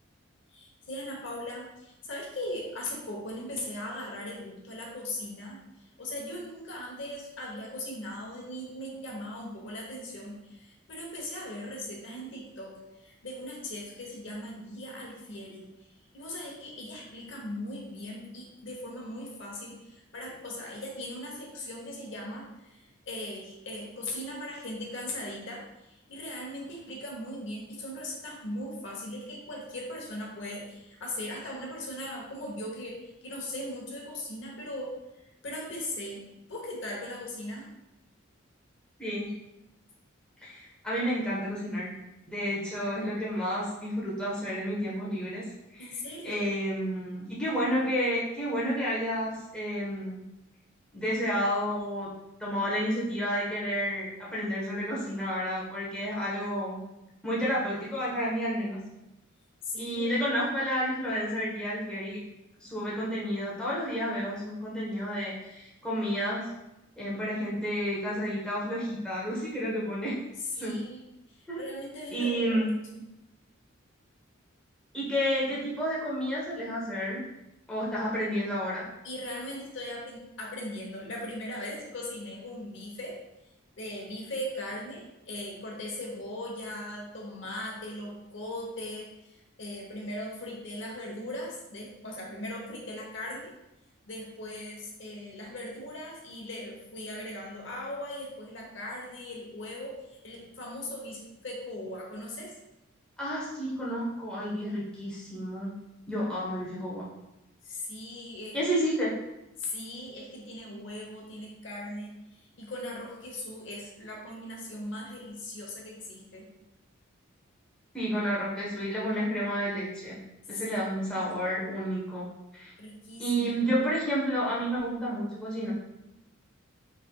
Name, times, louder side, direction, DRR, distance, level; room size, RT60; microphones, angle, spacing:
voice 1, 0.5-5.6 6.0-15.9 16.1-34.9 35.4-37.7 45.8-46.5 59.6-60.2 70.6-71.0 71.4-72.6 72.9-73.0 79.0-83.1 83.8-93.5 94.1-102.5 107.6-108.6 109.6-116.5 120.5-121.2 122.8-123.7, left 1 dB, 60° left, -2 dB, 0.9 m, -39 dB
voice 2, 39.0-39.3 40.4-42.0 42.3-45.4 45.7-50.2 50.9-52.1 52.4-56.8 57.2-58.8 59.8-62.2 62.6-66.4 67.0-70.1 70.6-70.8 71.5-71.6 72.1-72.7 74.9-77.2 77.7-78.8 103.2-105.7 106.1-107.0 108.5-109.1 117.9-120.2 120.5-122.3 122.5-122.7 123.2-125.7, equal, 5° left, -7 dB, 1.0 m, -30 dB
5.2 x 3.3 x 2.3 m, 0.93 s
head